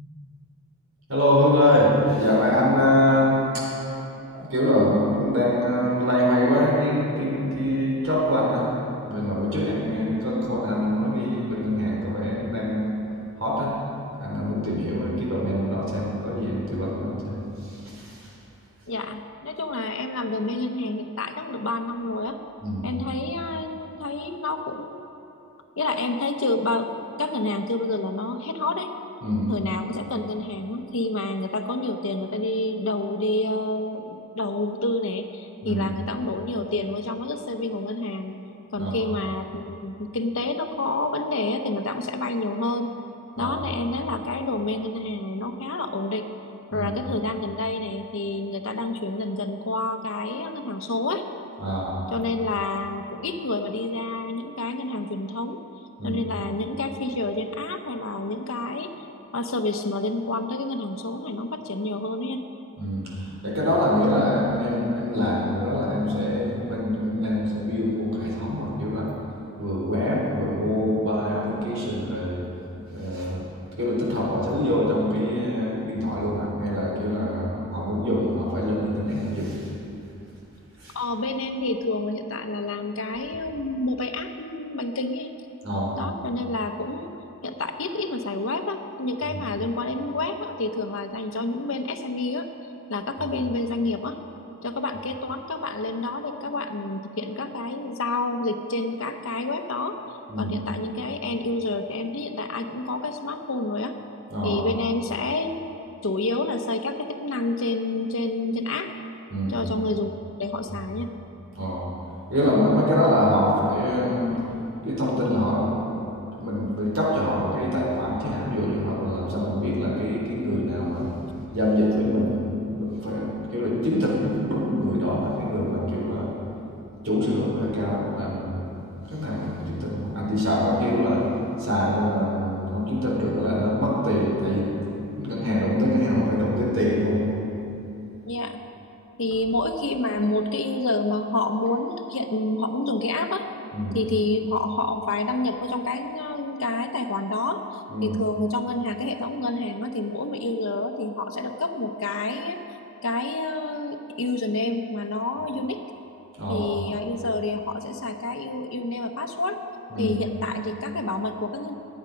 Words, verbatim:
Hello Hưng ơi, dạo này anh à, kiểu là anh đang à, loay hoay quá cái cái cái job của anh á. Vì mà bữa trước em em có có bạn anh nói đi bên ngân hàng có vẻ cũng đang hot á. Anh anh muốn tìm hiểu về cái domain của nó xem có gì em tư vấn của anh xem. Dạ, nói chung là em làm admin ngân hàng hiện tại chắc được ba năm rồi á. Ừ. Em thấy á, thấy nó cũng nghĩa là em thấy chưa bao các ngân hàng chưa bao giờ là nó hết hot đấy. Ừ. Người nào cũng sẽ cần ngân hàng á. Khi mà người ta có nhiều tiền người ta đi đầu đi ờ, đầu tư này Ừ. thì là người ta cũng đổ nhiều tiền vào trong cái saving của ngân hàng. Còn khi Ờ. mà ừ, kinh tế nó có vấn đề á, thì người ta cũng sẽ vay nhiều hơn. Đó Ờ. nên em thấy là cái domain ngân hàng này nó khá là ổn định. Ừ. Rồi là cái thời gian gần đây này thì người ta đang chuyển dần dần qua cái ngân hàng số ấy, À. cho nên là cũng ít người mà đi ra những cái ngân hàng truyền thống, Ừ. cho nên là những cái feature trên app hay là những cái uh, service mà liên quan tới cái ngân hàng số này nó phát triển nhiều hơn ấy anh. Ừ. Để cái đó là nghĩa là em em làm đó là em sẽ bên em sẽ build một cái hệ thống mà kiểu là vừa web vừa mobile application rồi ờ, kiểu là tích hợp mọi thứ vô trong cái ờ, điện thoại luôn hả? Hay là kiểu là họ muốn dùng họ phải lên internet để dùng? Ờ, bên em thì thường là hiện tại là làm cái um, mobile app banking ấy. Ờ. Đó cho nên là cũng hiện tại ít ít mà xài web á. Những cái mà liên quan đến web á, thì thường là dành cho những bên ét em e á, là các cái bên bên doanh nghiệp á, cho các bạn kế toán các bạn lên đó để các bạn thực hiện các cái giao dịch trên các cái web đó. Ừ. Còn hiện tại những cái end user thì em thấy hiện tại ai cũng có cái smartphone rồi á, thì Ờ. bên em sẽ chủ yếu là xây các cái tính năng trên trên trên app Ừ. cho cho người dùng để họ xài nha. Ờ. Nghĩa là mấy mấy cái đó là họ phải cái thông tin là họ mình phải cấp cho họ một cái tài khoản chứ hả? Ví dụ như họ làm sao mình biết là cái cái người nào mà giao dịch với mình phải kiểu là chứng thực được đúng người đó là cái người mà kiểu là chủ sở hữu hơi cao là cái này chứng thực anh thì sao mà kiểu là xài mà không chứng thực được là nó mất tiền tại vì ngân hàng động tới ngân hàng phải động tới tiền luôn. Dạ. Thì mỗi khi mà một cái user mà họ muốn thực hiện họ muốn dùng cái app á, Ừ. thì thì họ họ phải đăng nhập vào trong cái cái tài khoản đó. Thì Ừ. thường trong ngân hàng cái hệ thống ngân hàng á, thì mỗi một user á, thì họ sẽ được cấp một cái cái uh, username mà nó unique. Thì Ờ. uh, user thì họ sẽ xài cái u- username và password. Ừ. Thì hiện tại thì các cái bảo mật của các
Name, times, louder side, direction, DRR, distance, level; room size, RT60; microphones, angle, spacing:
voice 1, 1.1-3.7 4.3-8.7 9.0-12.9 13.4-13.8 14.2-17.4 17.6-18.3 22.6-22.9 29.2-29.5 35.6-35.9 38.8-38.9 43.4-43.6 46.7-46.9 51.6-52.0 56.0-56.2 62.8-69.1 69.6-72.4 72.9-73.5 73.8-79.7 80.8-80.9 85.6-86.0 100.3-100.5 104.3-104.6 109.3-109.6 111.6-111.9 112.3-114.4 114.8-121.1 121.5-126.3 127.0-131.3 131.6-137.3 143.7-144.0 147.9-148.1 156.4-156.7 159.9-160.2, left 1 dB, 70° right, -4 dB, 3.8 m, -24 dB
voice 2, 18.9-22.4 22.8-25.0 25.8-26.9 27.2-28.9 29.5-34.0 34.3-38.4 38.7-42.9 43.4-46.3 46.7-51.3 52.1-55.6 56.0-58.9 59.3-62.5 80.9-85.3 86.0-87.1 87.4-92.5 92.9-94.2 94.6-100.0 100.4-104.0 104.4-105.7 106.0-108.9 109.5-111.1 138.3-138.6 139.2-143.4 143.9-152.6 153.0-155.8 156.5-159.6 160.0-161.8, left 2 dB, 70° left, 6 dB, 0.9 m, -28 dB
19.5 x 8.9 x 5.2 m, 2.9 s
head